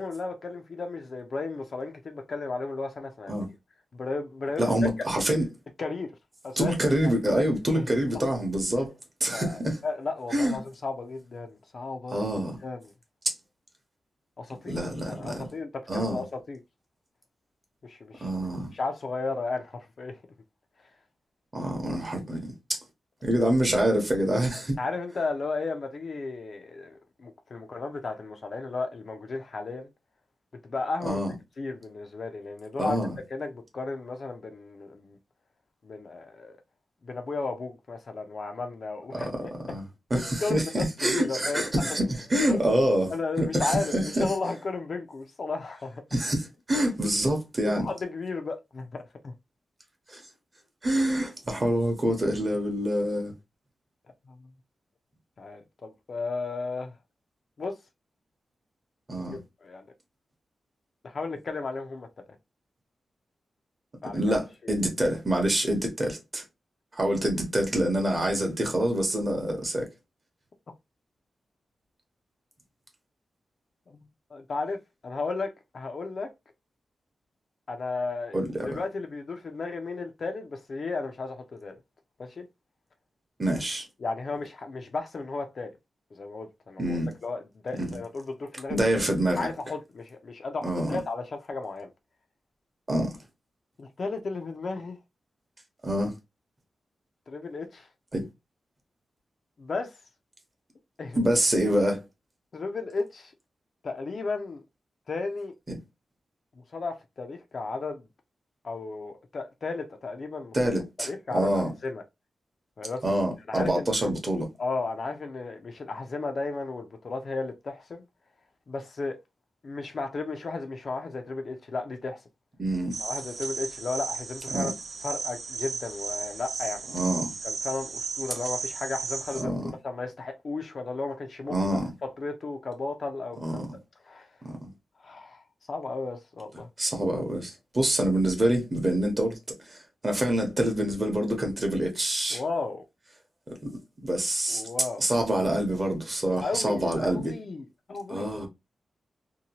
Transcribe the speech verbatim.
اللي انا بتكلم فيه ده مش زي ابراهيم وصلاحين كتير بتكلم عليهم اللي هو سنه سنه اه ابراهيم ابراهيم لا هم ده حرفيا الكارير طول اساسا. الكارير، ايوه طول الكارير بتاعهم بالظبط. لا لا، والله العظيم صعبه جدا، صعبه اه جدا. اساطير لا لا لا اساطير، انت بتتكلم على اه اساطير، مش مش اه مش عيال صغيره يعني حرفيا. اه انا حرفيا يا جدعان مش عارف يا جدعان. عارف انت اللي هو ايه لما تيجي مك- في المقارنات بتاعت المصارعين اللي هو الموجودين حاليا بتبقى اهون اه بكتير بالنسبه لي، لان دول عارف انت اه كانك بتقارن مثلا بين بين آه، بين ابويا وابوك مثلا وعمامنا و... اه بتقارن بناس كبيره، فاهم؟ اه انا مش عارف، مش انا اللي هقارن بينكم الصراحه. بالظبط شوف يعني. حد كبير بقى. لا حول ولا قوة إلا بالله. عارف. طب آه، بص اه يعني نحاول نتكلم عليهم هما التلاتة، بعد كده لا نمشي. ادي التالت، معلش ادي التالت، حاول تدي التالت لأن أنا عايز أديه خلاص بس أنا ساكت. انت عارف انا هقول لك هقول لك انا قول لي يا بقى. دلوقتي اللي بيدور في دماغي مين التالت، بس ايه انا مش عايز احط تالت، ماشي؟ ماشي. يعني هو مش ح- مش بحسب ان هو التالت زي ما قلت، انا بقول لك امم اللي هو ده زي ما تقول بتدور في دماغي، بس داير في مش عارف دماغك. احط، مش مش قادر احط اه تالت علشان حاجه معينه. اه التالت اللي في دماغي اه تريبل اتش، أي. بس بس ايه بقى؟ تريبل اتش تقريبا تاني إيه؟ مصارع في التاريخ كعدد، او ت- تالت تقريبا مصارع في تالت التاريخ كعدد اه احزمه. بس اه انا عارف ان أربعتاشر بطولة. اه انا عارف ان مش الاحزمه دايما والبطولات هي اللي بتحسم، بس مش مع تريبل، مش واحد مش مع واحد زي تريبل اتش، لا دي تحسب. امم مع واحد زي تريبل اتش اللي هو لا حزمته اه فعلا فارقه جدا، ولا يعني اه كان فعلا اسطوره، اللي هو ما فيش حاجه حزام خدوا زي اه مثلا ما يستحقوش، ولا اللي هو ما كانش مبدع في اه فترته كبطل او الكلام اه ده. اه صعب قوي بس والله. صعب أوي. بس بص أنا بالنسبة لي بما إن أنت قلت، أنا فعلا التالت بالنسبة لي برضو كان تريبل اتش، واو بس واو صعب على قلبي برضو الصراحة، صعب قوي على قلبي. قوي قوي. اه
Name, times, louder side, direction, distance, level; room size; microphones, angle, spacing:
voice 1, 0.0-3.5 3.9-5.1 5.8-6.1 6.4-6.7 7.0-7.1 7.7-7.9 8.1-8.3 9.3-12.2 12.6-12.9 14.4-16.6 17.8-18.5 18.7-20.2 24.8-29.9 30.6-31.2 31.6-33.0 33.3-35.2 35.8-36.6 37.0-39.8 40.1-41.7 42.5-42.6 43.1-46.0 47.6-49.3 54.3-54.4 55.4-56.9 57.6-57.7 59.3-59.9 61.0-62.1 64.0-64.7 73.9-74.0 74.3-76.3 77.7-78.4 78.6-81.8 82.2-82.5 84.0-85.7 86.1-88.8 89.4-91.9 93.8-95.0 97.3-97.9 99.6-100.0 101.0-101.3 102.5-103.3 103.8-104.6 105.1-105.5 106.7-108.1 108.6-110.7 111.0-112.0 112.8-113.2 113.5-113.9 114.6-118.0 118.7-119.2 119.6-122.2 123.0-124.7 125.0-126.8 127.4-129.6 129.8-133.6 134.1-134.3 135.0-136.7 142.3-142.8 144.5-145.1 146.4-148.5, left 3 dB, 45° left, 0.5 m, -34 dB
voice 2, 4.6-5.5 6.6-8.9 9.2-9.8 10.3-10.6 12.1-12.6 14.7-15.5 15.9-16.2 18.2-18.7 21.5-22.8 23.2-24.8 31.0-31.3 32.8-33.2 39.1-39.4 39.7-39.8 40.1-44.3 46.1-47.9 50.1-50.2 50.8-53.3 59.1-59.4 64.1-66.4 66.9-69.9 78.3-78.7 83.4-83.8 86.8-87.1 87.8-88.0 88.7-89.5 90.6-91.0 92.9-93.1 95.8-96.1 98.1-98.3 101.1-102.0 105.7-105.8 110.5-111.7 113.0-114.5 122.6-123.0 124.5-124.7 126.9-127.3 129.4-129.7 131.5-131.9 133.4-133.8 134.4-134.7 136.8-139.4 139.7-142.4 143.5-144.6 145.0-147.3 148.1-148.5, right 1 dB, 25° right, 0.8 m, -26 dB
sound 1, 122.9-129.4, right 4 dB, 70° right, 0.6 m, -35 dB
2.7 x 2.2 x 2.7 m
wide cardioid pair, 165°, 0 cm